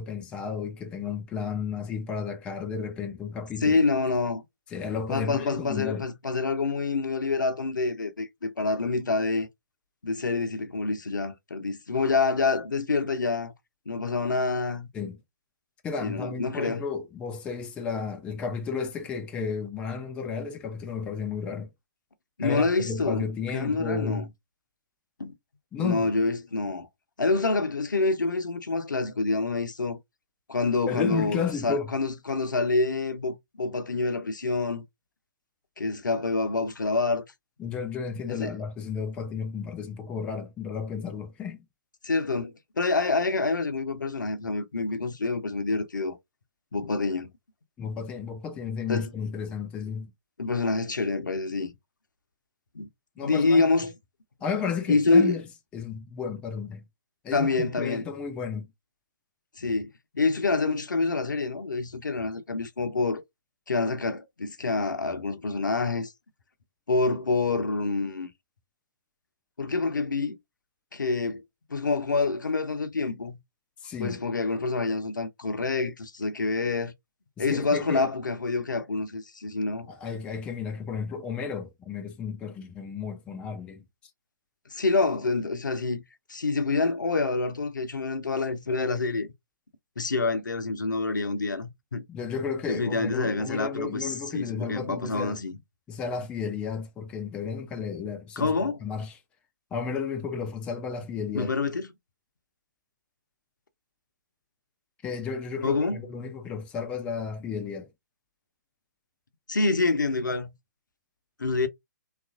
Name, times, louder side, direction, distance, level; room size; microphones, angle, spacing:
voice 1, 0.0-3.8 4.7-6.0 14.9-15.2 15.8-21.7 22.4-24.3 25.7-26.1 30.9-31.9 37.6-41.6 47.8-50.1 53.2-53.7 54.4-55.4 55.7-56.8 57.2-58.7 73.8-74.2 77.4-78.1 79.9-83.8 92.1-95.4 95.9-98.5 98.8-99.2 99.7-101.5 105.0-107.9, left 6 dB, 10° left, 0.3 m, -33 dB
voice 2, 3.6-4.4 5.1-9.5 10.0-13.5 13.9-14.9 16.0-16.8 22.4-23.3 23.5-24.3 25.2-25.3 25.8-26.9 27.2-30.0 30.5-34.8 35.8-37.2 38.3-38.6 42.0-46.2 46.7-47.3 48.9-49.1 50.4-51.7 52.7-52.9 53.2-53.9 54.9-55.4 57.3-58.1 59.6-59.9 60.1-63.2 63.7-66.1 66.9-68.3 69.6-70.4 70.9-71.4 71.7-73.4 74.0-76.9 77.4-79.9 84.7-86.0 86.3-89.3 90.0-92.0 92.7-95.6 98.4-98.8 101.3-101.9 105.6-106.0 109.5-110.5 111.4-111.7, left 3 dB, 75° left, 0.6 m, -27 dB
2.9 x 2.4 x 2.4 m
figure-of-eight pair, 125°, 10 cm